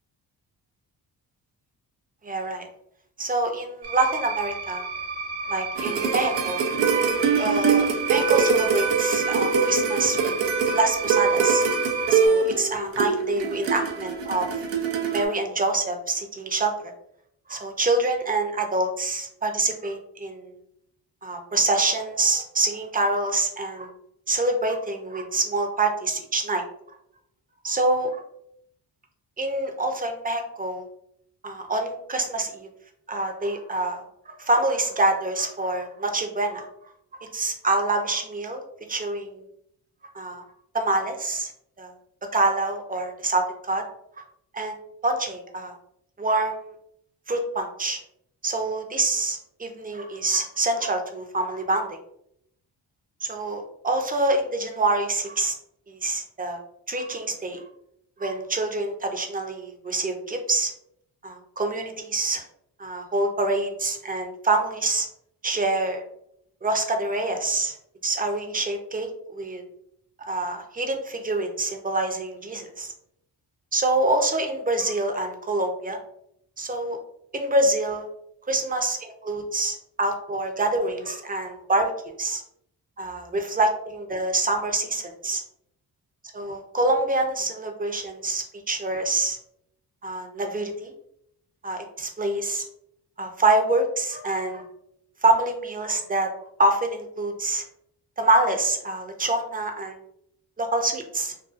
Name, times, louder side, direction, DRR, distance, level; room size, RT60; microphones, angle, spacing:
voice 1, 2.2-2.7 3.2-4.8 5.4-6.6 7.1-10.4 10.7-11.6 12.1-14.5 15.1-16.9 17.5-20.5 21.2-23.9 24.3-26.6 27.6-28.2 29.4-30.8 31.4-32.7 33.1-36.7 37.2-39.5 40.1-40.4 40.7-41.5 41.8-41.9 42.3-43.8 44.5-45.7 46.2-46.7 47.3-48.0 48.4-51.9 53.2-55.5 55.9-56.6 56.9-57.6 58.2-60.7 61.2-62.4 62.8-65.1 65.4-66.0 66.6-67.8 68.0-69.6 70.3-72.9 73.7-76.0 76.6-77.0 77.3-78.1 78.5-81.9 82.2-82.4 83.0-85.4 86.3-89.4 90.0-90.9 91.6-92.6 93.2-94.6 95.2-96.3 96.6-97.6 98.2-100.0 100.6-101.3, right 2 dB, 20° right, 5 dB, 0.5 m, -26 dB
sound 1, 3.8-12.3, right 5 dB, 70° right, 1.0 m, -32 dB
sound 2, 5.8-15.2, right 5 dB, 90° right, 0.5 m, -23 dB
2.6 x 2.3 x 2.4 m, 0.72 s
cardioid pair, 65°, 42 cm